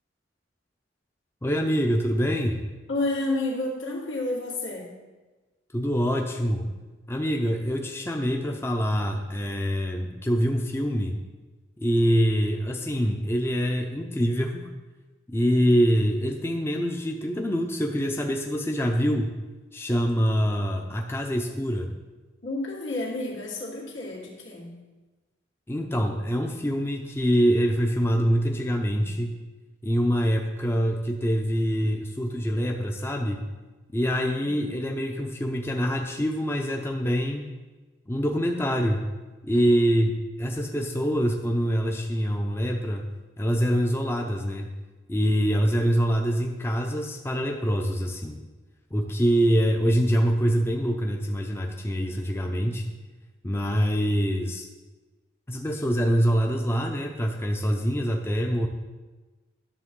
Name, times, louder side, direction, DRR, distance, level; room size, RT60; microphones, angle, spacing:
voice 1, 1.4-2.6 5.7-6.7 7.1-11.2 11.8-14.7 15.3-19.3 19.7-21.9 25.7-29.4 29.8-33.5 33.9-37.5 38.1-39.0 39.4-43.1 43.4-44.7 45.1-48.4 48.9-52.9 53.4-54.7 55.5-58.7, equal, 15° left, 3 dB, 0.5 m, -25 dB
voice 2, 2.9-4.9 22.4-24.8 34.4-34.7 39.5-39.8, left 2 dB, 85° left, -3 dB, 2.2 m, -30 dB
11.0 x 7.2 x 3.7 m, 1.2 s
head